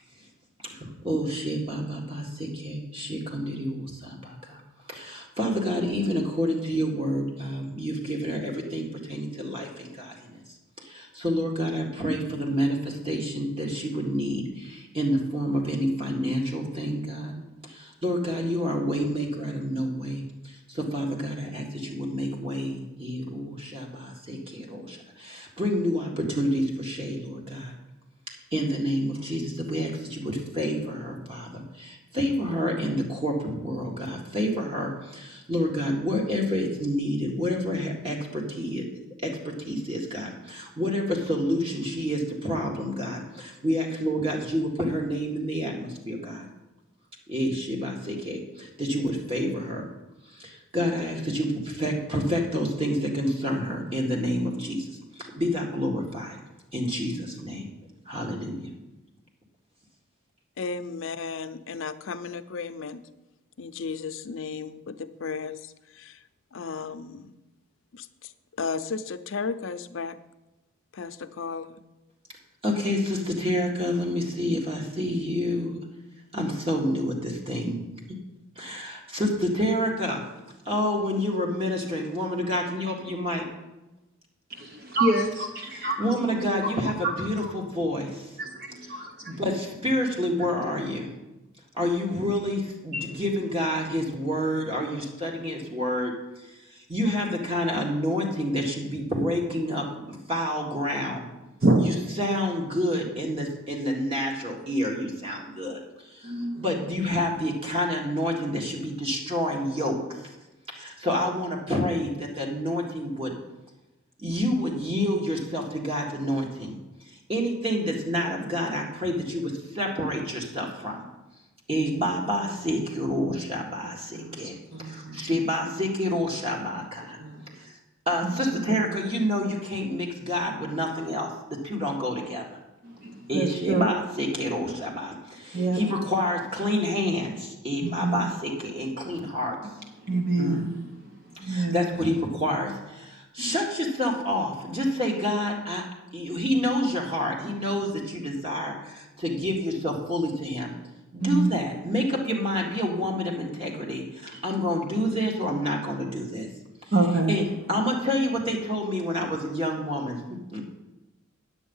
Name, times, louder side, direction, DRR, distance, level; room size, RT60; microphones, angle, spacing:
voice 1, 0.6-4.6 4.9-10.4 10.8-17.4 17.7-27.8 28.5-38.9 39.2-46.5 47.3-49.9 50.3-56.4 56.7-57.7 58.1-58.6 72.6-75.8 76.3-77.8 78.6-80.2 80.7-83.5 85.7-88.4 89.3-91.1 91.7-96.1 96.7-101.3 101.8-105.8 106.1-110.2 110.7-113.3 114.2-116.7 117.3-121.0 121.7-127.2 127.6-127.8 128.1-132.6 133.3-139.6 140.4-140.7 141.4-145.8 146.1-150.7 151.1-156.5 156.8-156.9 157.3-160.2 160.5-160.6, equal, 25° right, 0 dB, 1.8 m, -28 dB
voice 2, 60.6-63.0 63.6-66.2 66.5-67.3 67.9-68.3 68.6-70.2 70.9-71.8, left 5 dB, 75° left, 10 dB, 0.6 m, -34 dB
voice 3, 84.5-86.0 86.6-86.7 87.0-87.5 88.4-89.4 92.9-93.2 101.6-101.8 106.2-106.6 124.1-125.2 127.2-127.4 128.2-128.3 128.7-128.9 133.0-133.9 135.5-135.8 137.8-138.2 140.0-140.7 141.4-141.8 143.4-143.5 151.2-151.5 154.3-154.4 156.9-157.4, right 2 dB, 45° right, 3 dB, 0.9 m, -26 dB
9.5 x 8.1 x 5.5 m, 1.0 s
head